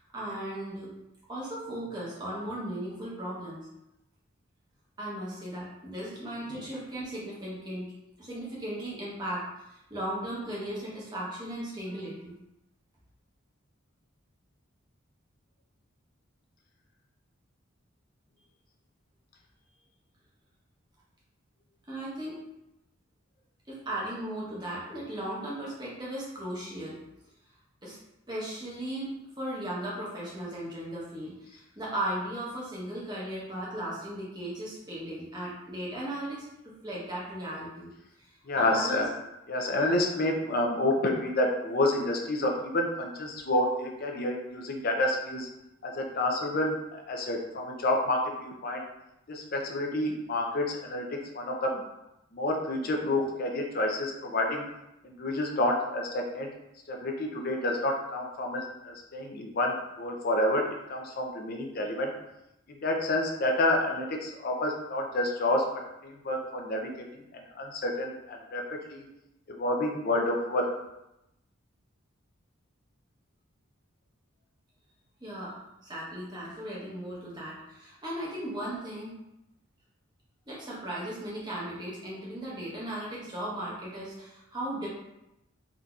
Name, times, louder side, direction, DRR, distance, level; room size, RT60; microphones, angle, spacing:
voice 1, 0.1-0.9 1.3-3.7 5.0-7.9 8.2-12.3 21.9-22.4 23.7-27.0 27.8-28.0 28.3-29.1 29.4-37.9 38.2-38.3 38.6-39.1 75.2-79.2 80.5-84.9, right 1 dB, 20° right, -6 dB, 0.9 m, -37 dB
voice 2, 38.5-39.1 39.5-45.5 45.8-48.8 49.3-51.8 52.3-54.7 55.0-56.5 56.9-62.1 62.7-65.6 66.0-69.0 69.6-70.7, left 1 dB, 45° left, 1 dB, 0.5 m, -29 dB
3.7 x 2.7 x 2.3 m, 0.89 s
head